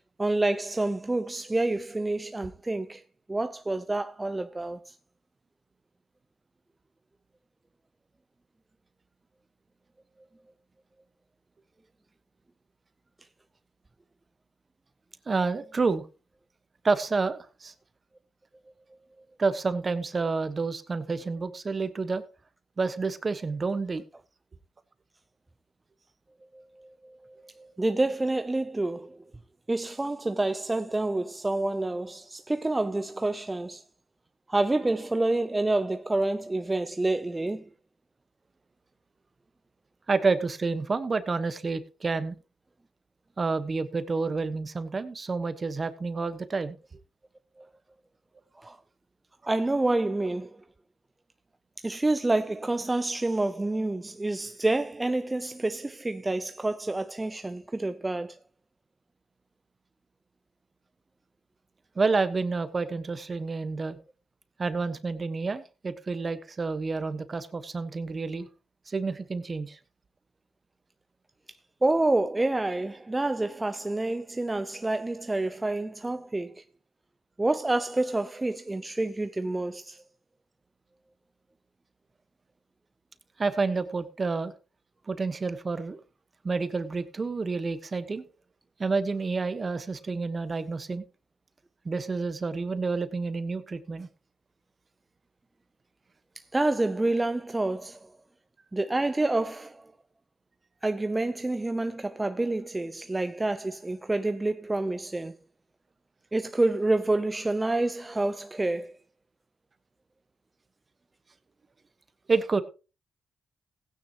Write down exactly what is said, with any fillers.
Unlike some books where you finish and think, what was that all about? Uh, true. Tough, uh, tough. Sometimes uh, those confession books lead to the best discussion, don't they? They definitely do. It's fun to dissect them with someone else. Speaking of discussions, have you been following any of the current events lately? I try to stay informed, but honestly, it can uh, be a bit overwhelming sometimes. So much is happening all the time. I know what you mean. It feels like a constant stream of news. Is there anything specific that is caught your attention, good or bad? Well, I've been uh, quite interested in the advancement in A I. It feels like uh, we are on the cusp of something really significant change. Oh, A I, that's a fascinating and slightly terrifying topic. What aspect of it intrigued you the most? I find the pot, uh, potential for medical breakthrough really exciting. Imagine A I assisting in uh, diagnosing diseases or even developing any new treatment. That's a brilliant thought. The idea of augmenting human capabilities like that is incredibly promising. It could revolutionize healthcare. It could.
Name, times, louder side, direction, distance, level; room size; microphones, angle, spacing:
voice 1, 0.2-3.0 3.3-4.9 26.5-27.5 27.8-29.2 29.7-33.8 34.5-37.7 47.6-47.7 48.6-48.8 49.5-50.6 51.8-58.4 71.8-76.6 77.4-80.0 96.5-98.1 98.7-99.9 100.8-105.4 106.3-108.9, right 2 dB, 20° right, 0.6 m, -28 dB
voice 2, 15.3-16.1 16.8-17.7 19.4-22.2 22.8-24.0 27.5-27.7 40.1-42.4 43.4-46.8 61.9-64.0 64.6-68.5 68.9-69.8 83.4-84.5 85.1-86.0 86.4-88.2 88.8-91.0 91.8-94.1 112.3-112.6, right 4 dB, 40° right, 1.3 m, -29 dB
16.5 x 9.5 x 3.0 m
cardioid pair, 65°, 0 cm